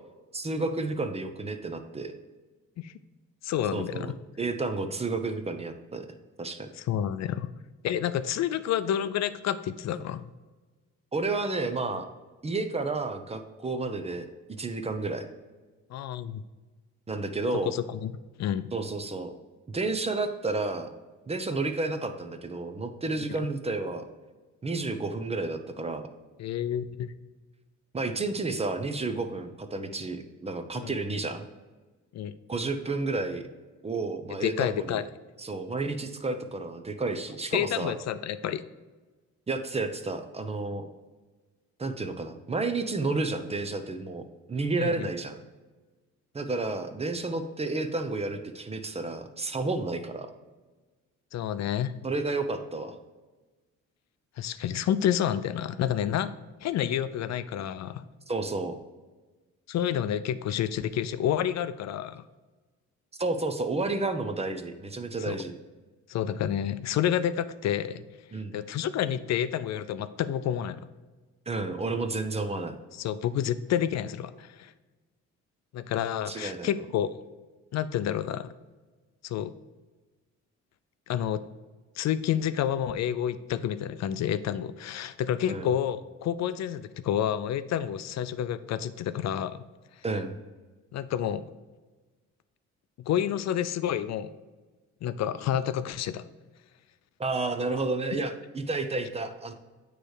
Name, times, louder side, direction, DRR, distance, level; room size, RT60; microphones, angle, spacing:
voice 1, 0.3-2.1 3.7-4.1 4.4-6.1 6.4-6.7 11.1-12.1 12.4-14.3 14.6-15.3 17.1-17.7 18.7-19.3 19.7-20.9 21.3-24.0 24.6-26.1 27.9-31.5 32.5-33.5 33.8-35.0 35.4-38.0 39.5-40.9 41.8-44.2 44.5-45.4 46.3-50.3 52.0-52.9 58.3-58.8 63.2-65.5 68.3-68.5 71.5-72.8 76.3-76.8 85.5-85.7 90.0-90.3 97.2-99.5, right 3 dB, 20° right, 8 dB, 0.8 m, -31 dB
voice 2, 3.4-4.1 6.8-7.5 7.8-10.3 15.9-16.4 17.6-18.1 18.4-18.7 26.4-27.1 30.8-30.9 32.1-32.3 34.4-35.0 37.5-38.6 44.8-45.1 51.3-52.0 54.4-56.3 56.6-58.0 59.7-62.2 65.3-65.4 66.1-68.0 68.5-70.8 72.9-74.7 75.7-77.1 77.7-78.5 79.2-79.5 81.1-81.4 82.0-89.6 90.9-91.4 93.0-94.3 95.0-96.2, left 10 dB, 60° left, 14 dB, 0.5 m, -29 dB
8.7 x 3.3 x 4.8 m, 1.2 s
cardioid pair, 90°, 30 cm